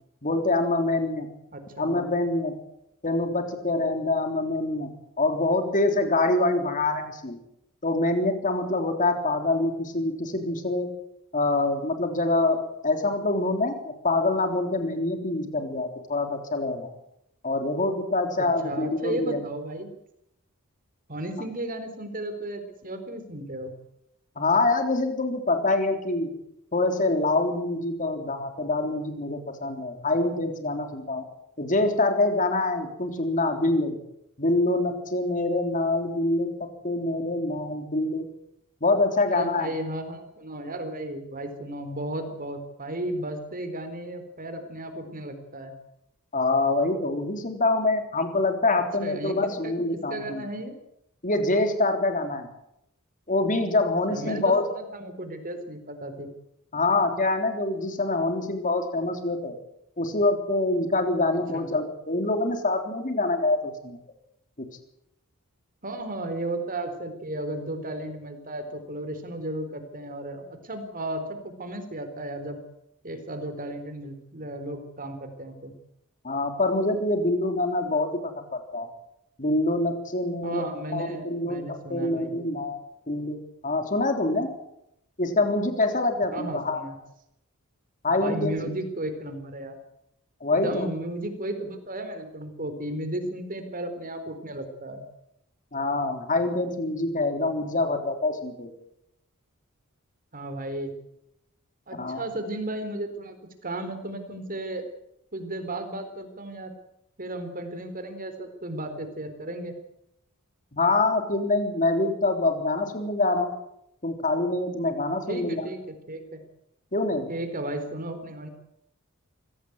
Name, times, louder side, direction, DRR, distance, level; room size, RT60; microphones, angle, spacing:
voice 1, 0.2-1.3 1.8-2.6 3.0-4.9 5.2-7.4 7.8-10.9 11.3-16.9 17.4-19.5 24.4-26.4 26.7-31.3 31.6-34.0 34.4-36.5 36.8-38.3 38.8-39.7 46.3-50.4 51.2-52.5 53.3-54.7 56.7-59.5 60.0-64.0 76.2-78.1 78.5-78.9 79.4-81.6 81.9-82.8 83.1-84.5 85.2-86.8 88.0-88.7 90.4-90.9 95.7-98.7 102.0-102.2 110.7-113.5 114.0-115.7 116.9-117.3, left 2 dB, 35° left, 6 dB, 3.6 m, -25 dB
voice 2, 1.5-1.9 18.4-19.9 21.1-23.7 39.3-45.7 49.0-49.7 50.1-50.8 54.1-56.3 61.5-61.7 65.8-72.6 73.0-75.7 80.4-82.3 86.3-87.0 88.2-89.8 90.5-95.0 100.3-100.9 101.9-103.4 103.6-104.8 105.3-106.7 107.2-109.7 115.3-116.4 117.3-118.5, right 1 dB, 40° right, 8 dB, 4.1 m, -34 dB
24.5 x 17.0 x 8.1 m, 0.81 s
head